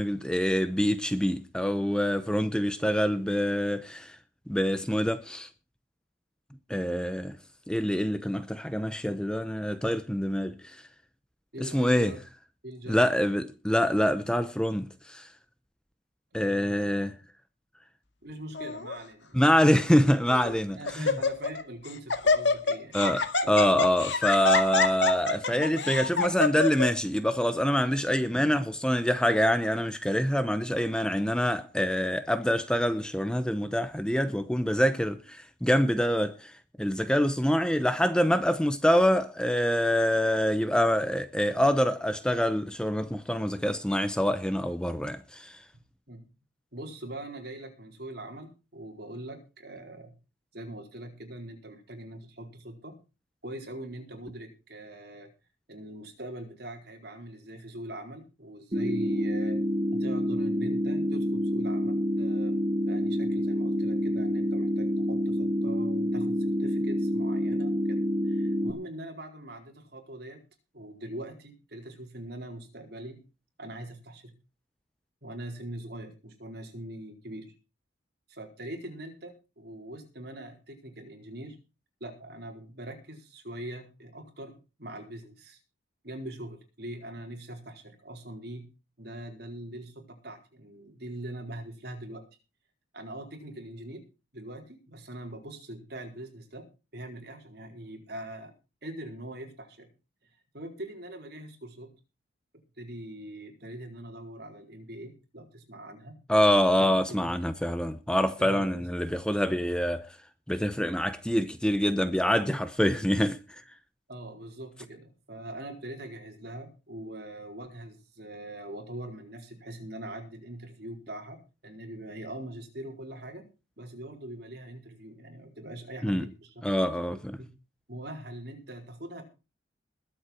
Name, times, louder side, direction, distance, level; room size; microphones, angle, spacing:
voice 1, 0.0-4.2 4.5-5.5 6.7-7.4 7.7-10.8 11.6-12.1 12.9-15.3 16.3-17.1 19.3-21.1 22.9-36.5 36.8-45.6 106.3-110.2 110.5-113.4 126.0-126.3 126.6-127.2, equal, 5° left, 0.8 m, -25 dB
voice 2, 11.5-12.2 12.6-13.1 16.3-16.9 18.2-19.6 20.7-23.2 46.1-46.2 46.7-50.2 50.5-52.9 53.4-55.3 55.7-59.6 59.9-62.6 62.9-68.0 68.3-70.4 70.7-73.2 73.6-74.3 75.2-77.5 78.3-81.6 82.0-85.6 86.0-88.7 89.0-92.2 92.9-94.0 94.3-96.7 96.9-98.5 98.8-99.9 100.2-101.9 102.8-106.2 106.8-107.4 108.4-108.9 114.1-121.4 121.6-123.5 123.8-127.5 127.9-129.2, right 1 dB, 55° right, 4.4 m, -42 dB
Laughter, 18.5-19.0 19.7-19.8 20.3-20.6 20.9-21.6 21.9-26.9, left 3 dB, 70° left, 2.0 m, -26 dB
sound 1, 58.7-68.7, equal, 25° right, 1.2 m, -27 dB
21.0 x 8.0 x 4.5 m
head